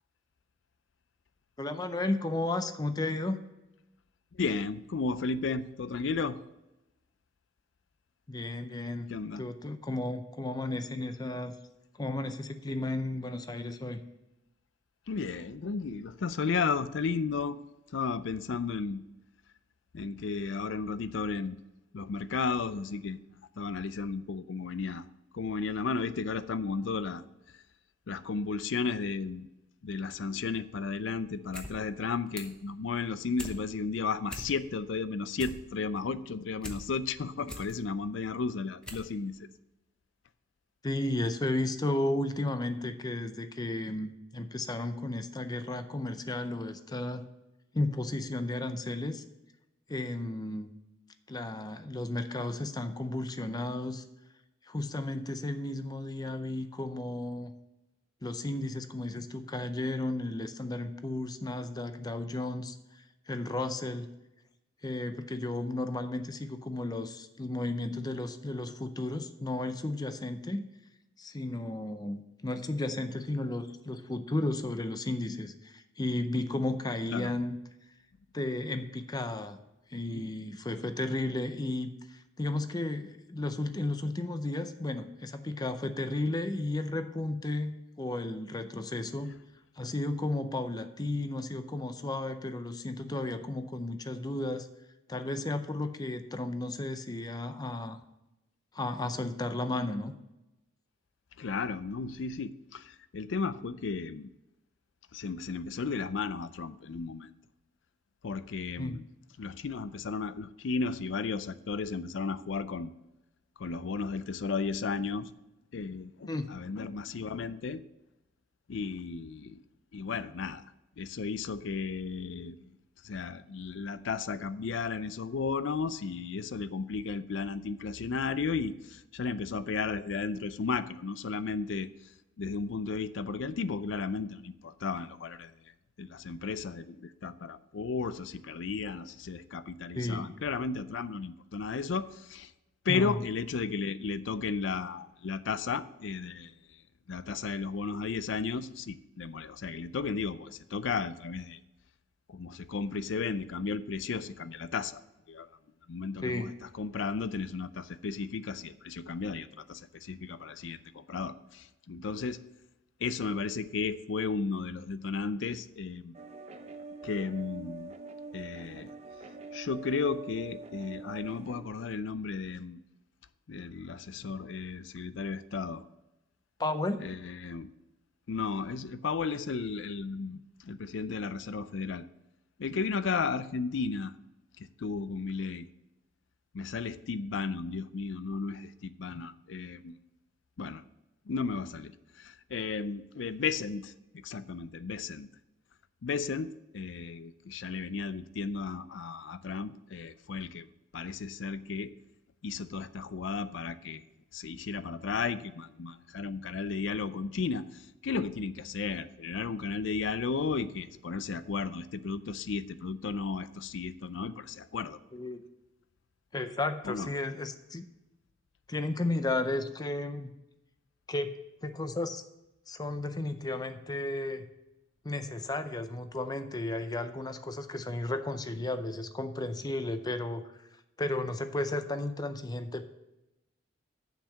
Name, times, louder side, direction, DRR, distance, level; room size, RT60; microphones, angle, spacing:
voice 1, 1.6-3.4 8.3-9.1 9.4-11.5 12.0-14.0 40.8-47.3 47.7-49.2 49.9-50.7 51.3-54.0 54.6-57.5 58.2-62.8 63.3-64.1 64.8-70.7 71.2-77.6 78.3-79.6 79.9-89.3 89.8-94.7 95.1-98.0 98.7-100.1 108.8-109.0 116.3-116.5 139.9-140.3 142.9-143.2 156.2-156.5 176.6-177.0 215.1-215.4 216.3-217.9 218.7-220.3 221.1-221.3 221.6-222.2 222.7-224.5 225.0-230.4 231.0-232.9, left 2 dB, 20° left, 10 dB, 0.5 m, -33 dB
voice 2, 4.3-6.4 9.1-9.4 15.1-17.6 17.9-19.0 19.9-21.6 21.9-25.1 25.3-27.2 28.1-29.5 29.8-39.5 77.1-77.3 80.1-80.2 101.4-104.3 105.1-107.3 108.2-109.1 109.4-112.9 113.6-115.3 115.7-117.8 118.7-119.6 119.9-120.6 121.0-122.7 123.0-131.9 132.4-135.5 136.0-142.5 142.9-146.5 147.1-151.6 152.3-155.0 155.3-155.5 155.9-156.5 156.8-162.4 163.0-166.1 167.0-167.9 168.3-168.9 169.5-172.8 173.5-175.8 177.0-177.7 178.3-182.0 182.6-184.1 184.6-185.7 186.5-190.0 190.6-190.8 191.3-191.9 192.2-195.3 196.0-200.7 200.9-201.9 202.4-204.0 204.3-215.0 216.8-217.1, left 5 dB, 70° left, 15 dB, 0.4 m, -34 dB
sound 1, 31.3-31.7 32.0-32.6 33.0-33.6 33.9-34.0 34.2-34.8 35.1-36.8 37.2-37.7 38.3-38.4 38.8-39.1 39.4-39.5, equal, 5° left, 0.9 m, -42 dB
sound 2, 166.1-171.6, right 3 dB, 35° right, 0.6 m, -45 dB
7.2 x 5.7 x 6.3 m, 0.95 s
head